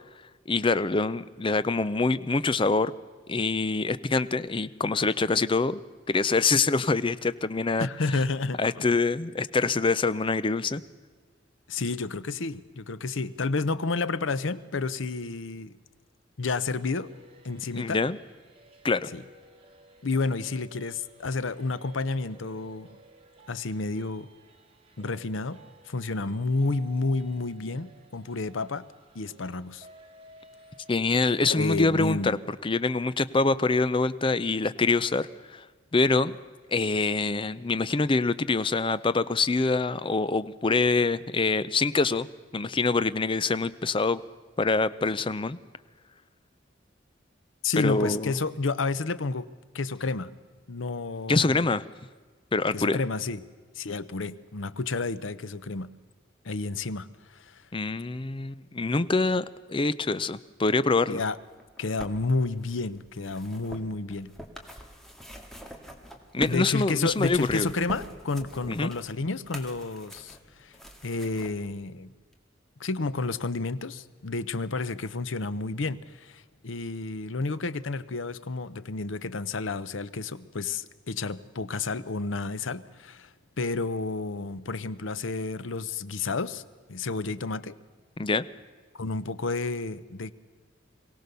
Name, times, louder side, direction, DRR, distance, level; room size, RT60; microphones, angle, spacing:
voice 1, 0.5-2.9 3.3-5.8 6.1-7.9 8.6-10.8 17.7-18.2 18.8-19.1 30.9-32.4 32.6-35.6 35.9-36.4 36.7-42.3 42.5-44.2 44.6-45.6 47.8-48.3 51.3-51.8 52.5-53.0 57.7-61.2 66.3-67.7 68.7-68.9 88.2-88.5, left 3 dB, 25° left, 15 dB, 0.5 m, -25 dB
voice 2, 7.8-8.9 11.7-15.7 16.4-17.1 17.4-18.0 19.1-19.2 20.0-23.0 23.5-24.3 25.0-25.6 25.9-28.9 29.1-29.9 31.5-32.4 47.6-49.5 49.7-50.3 50.7-51.7 52.7-53.4 53.8-55.9 56.4-57.6 61.1-61.4 61.8-64.3 66.5-70.8 71.0-72.1 72.8-83.3 83.6-86.6 86.9-87.7 88.9-90.3, left 3 dB, 90° left, 15 dB, 0.8 m, -30 dB
sound 1, 16.6-31.7, right 2 dB, 30° right, 2.2 m, -55 dB
sound 2, 61.5-66.7 67.0-71.5 72.3-72.4, equal, ahead, 1.9 m, -43 dB
22.5 x 17.0 x 6.8 m, 1.4 s
head